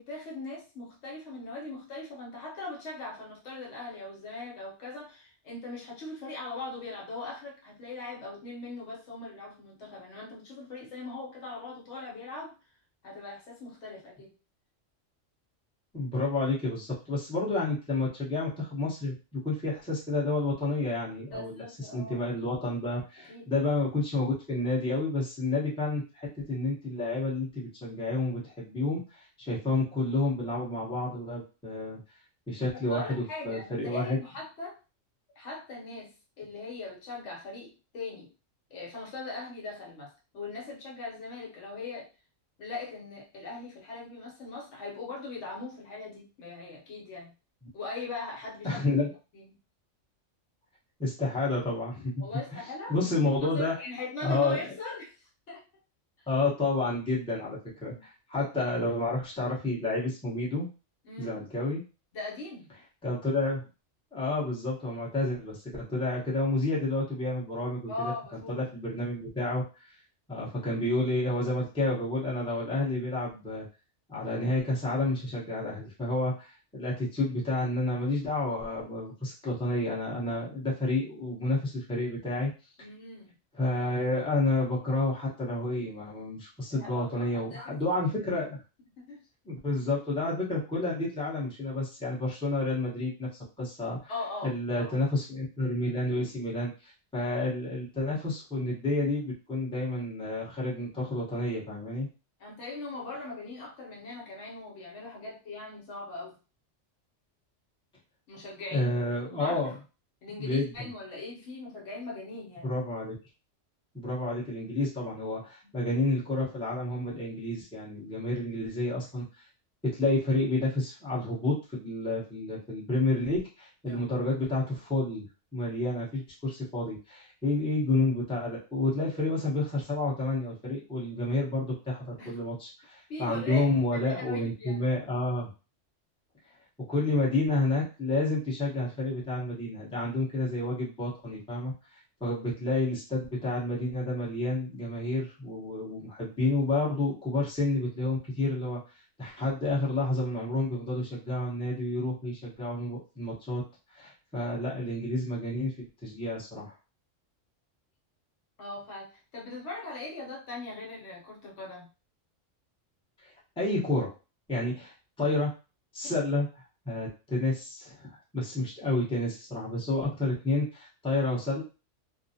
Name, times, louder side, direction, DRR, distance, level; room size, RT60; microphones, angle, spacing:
voice 1, 0.0-12.6 13.0-14.3 21.3-22.2 23.1-23.5 32.9-34.8 35.4-38.3 38.7-42.1 42.6-47.3 47.7-48.9 49.3-49.6 52.2-55.6 57.9-58.0 61.0-61.4 62.1-62.7 67.9-68.6 82.8-83.3 86.7-88.1 89.0-89.2 89.7-89.8 94.1-94.9 102.4-106.4 108.3-108.9 109.3-109.6 110.2-112.7 115.6-115.7 123.9-124.0 132.2-132.4 133.1-134.8 158.6-161.9, left 3 dB, 70° left, -2 dB, 1.0 m, -40 dB
voice 2, 15.9-32.0 32.5-34.2 48.6-49.1 51.0-52.6 52.9-53.7 54.2-54.6 56.3-60.7 61.2-61.8 63.0-63.7 64.1-68.1 68.5-69.9 70.3-73.7 74.1-82.5 83.6-88.6 89.4-93.3 93.6-94.1 94.4-102.1 108.7-109.8 110.4-110.9 112.6-113.2 113.9-119.4 119.9-125.3 125.5-135.5 136.9-148.8 149.2-153.6 153.9-156.7 163.6-164.1 164.5-165.5 165.9-171.6, left 2 dB, 5° left, -7 dB, 0.7 m, -30 dB
2.4 x 2.1 x 2.6 m, 0.32 s
omnidirectional pair, 1.3 m